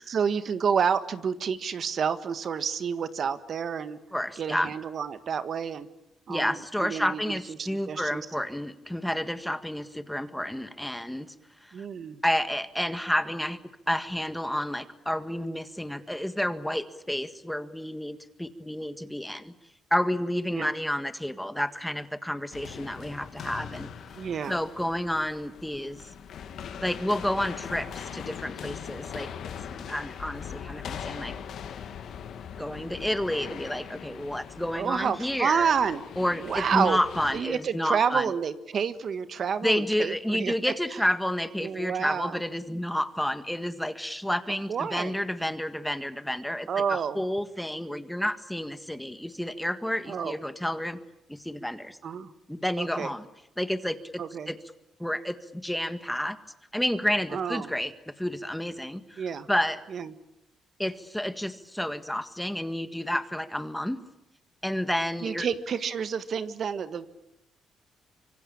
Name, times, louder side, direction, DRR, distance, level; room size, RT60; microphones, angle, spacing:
voice 1, 0.1-4.0 4.4-5.9 6.3-8.3 11.7-12.2 20.5-20.7 24.1-24.6 34.7-36.0 36.4-37.0 37.3-41.0 41.6-42.4 44.7-45.2 46.7-47.2 50.1-50.4 52.0-52.3 52.8-53.1 54.2-54.5 57.3-57.7 59.2-59.5 59.9-60.1 65.2-67.1, right 7 dB, 55° right, 12 dB, 1.5 m, -29 dB
voice 2, 4.1-4.7 6.3-11.3 11.6-11.9 12.2-13.6 13.9-19.5 19.9-23.9 24.5-26.0 26.8-29.3 29.9-31.3 32.6-35.7 36.2-38.3 39.6-51.0 51.3-52.0 52.5-53.3 53.6-54.6 55.0-56.4 56.7-57.9 58.2-59.8 60.8-64.0 64.6-65.5, left 1 dB, 5° left, 11 dB, 1.7 m, -30 dB
sound 1, 22.5-37.4, left 8 dB, 70° left, 2.6 m, -41 dB
26.0 x 24.0 x 8.7 m, 0.84 s
cardioid pair, 90°, 0 cm